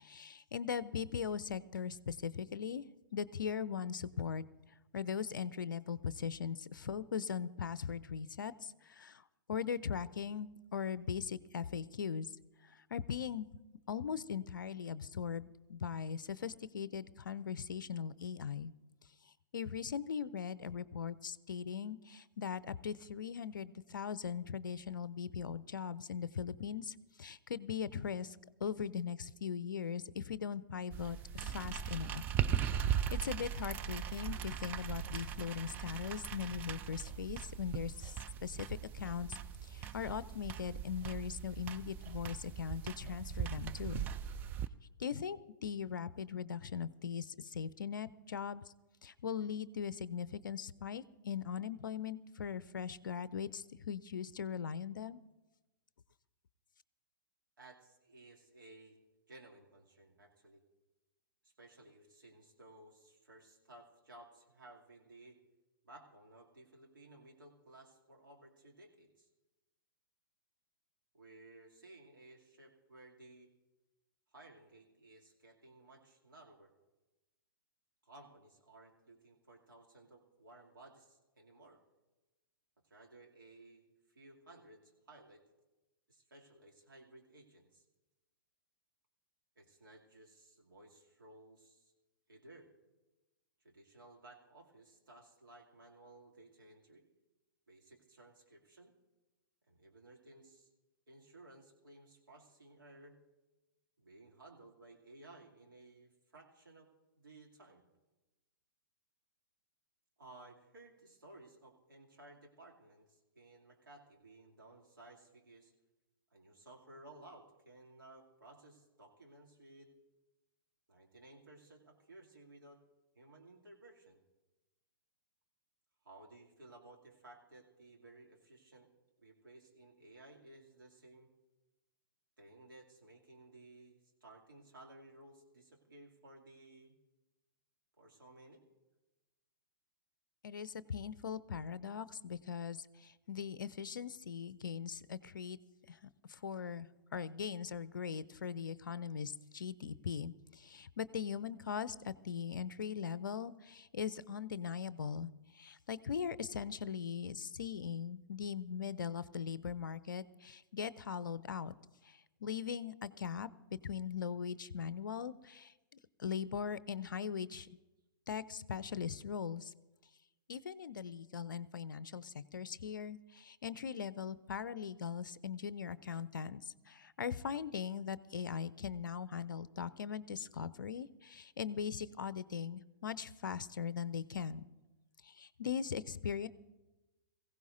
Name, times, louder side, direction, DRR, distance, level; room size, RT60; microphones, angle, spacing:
voice 1, 0.0-2.8 3.1-4.4 4.9-9.2 9.5-12.3 12.6-13.5 13.9-18.7 19.5-32.2 32.6-38.2 38.4-44.1 45.0-48.6 49.0-55.2 140.4-145.6 145.9-146.0 146.3-161.7 162.0-165.7 166.2-167.7 168.3-169.7 170.5-184.6 185.2-186.5, left 7 dB, 65° left, 18 dB, 0.5 m, -40 dB
sound 1, 30.9-44.7, right 9 dB, 15° right, 0.4 m, -39 dB
voice 2, 57.6-59.0 59.3-60.6 61.4-65.4 65.8-69.3 71.1-73.5 74.3-76.7 78.0-81.8 82.9-85.4 86.1-87.8 89.6-91.9 92.3-92.7 93.6-97.1 97.7-98.9 99.7-100.7 101.1-103.2 104.0-106.9 107.2-107.8 110.2-115.7 116.3-119.9 120.9-122.8 123.1-124.2 126.0-128.9 129.2-131.3 132.4-136.9 138.0-138.6, right 2 dB, 70° right, -1 dB, 2.6 m, -58 dB
22.5 x 15.5 x 2.6 m, 1.1 s
figure-of-eight pair, 115°, 12 cm